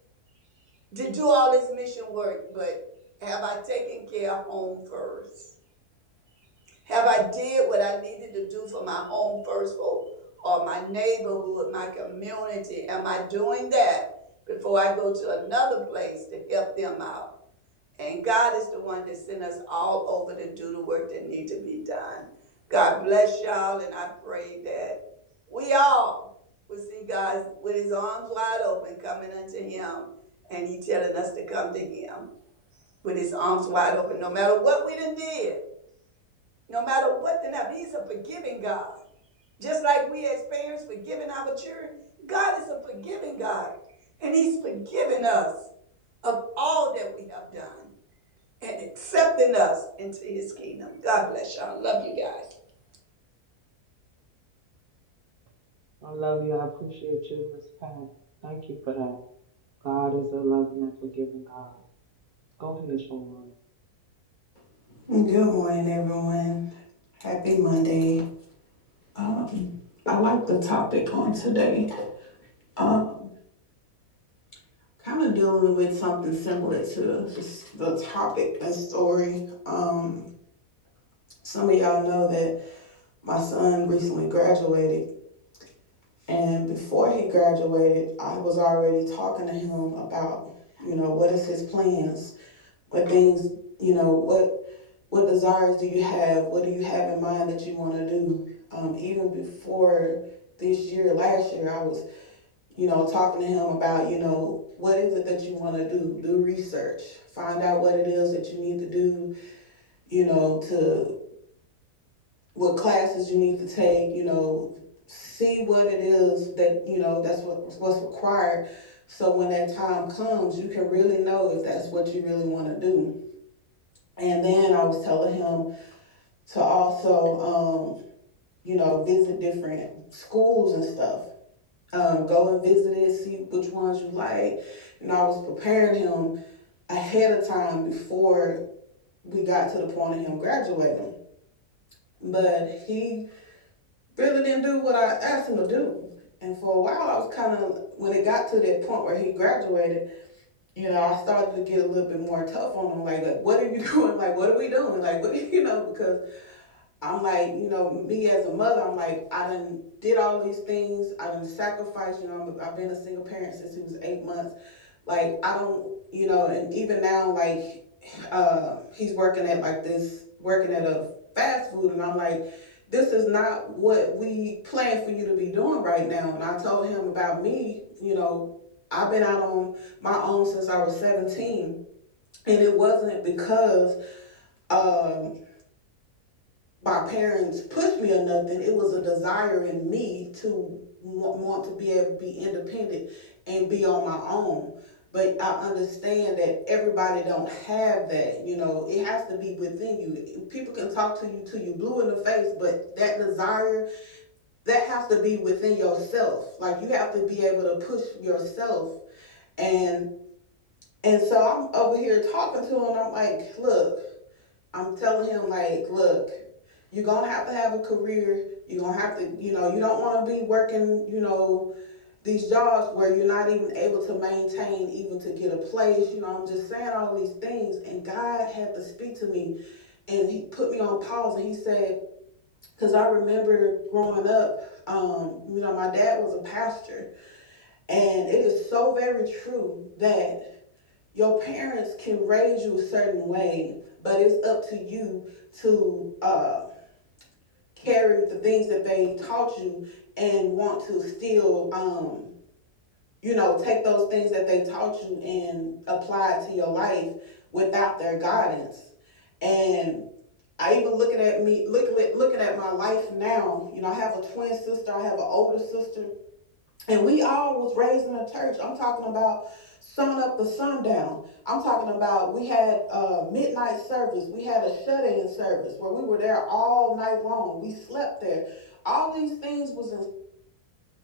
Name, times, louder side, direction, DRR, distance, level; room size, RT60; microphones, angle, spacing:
voice 1, 0.9-2.7 3.2-5.2 6.9-10.0 10.4-14.0 14.5-17.3 18.0-22.3 22.7-24.9 25.5-26.2 26.7-30.0 30.5-32.3 33.0-35.6 36.7-39.0 39.6-41.9 42.2-43.7 44.2-45.5 46.2-47.9 48.6-52.4, right 2 dB, 75° right, 1 dB, 2.0 m, -26 dB
voice 2, 56.0-58.1 58.4-59.2 59.8-61.7 62.6-63.5, right 4 dB, 50° right, 2 dB, 0.7 m, -30 dB
voice 3, 65.1-66.8 67.2-68.2 69.1-69.7 70.1-72.1 72.8-73.3 75.0-79.4 79.7-80.2 81.4-82.8 83.2-85.0 86.3-90.4 90.8-93.5 93.8-94.5 95.1-98.4 98.7-100.2 100.6-102.3 102.8-109.6 110.1-111.1 112.6-114.7 115.1-123.1 124.2-125.9 126.5-128.0 128.6-131.2 131.9-136.3 136.9-138.6 139.2-141.1 142.2-143.4 144.2-146.0 146.4-150.2 150.8-156.6 157.0-165.8 166.1-167.8 168.0-171.0 171.4-178.4 178.9-181.7 182.4-184.3 184.7-185.4 186.8-194.7 195.1-204.2 204.7-208.9 209.2-210.1 211.0-213.9 214.7-216.4 216.9-221.6 222.2-229.8 230.1-231.9 232.8-240.4 241.1-245.2 245.5-246.6 247.8-252.3 253.2-258.7 259.4-260.0 260.6-266.1 266.9-271.2 271.5-280.1, left 3 dB, 30° left, -5 dB, 2.4 m, -24 dB
6.1 x 4.3 x 4.2 m, 0.67 s
omnidirectional pair, 1.6 m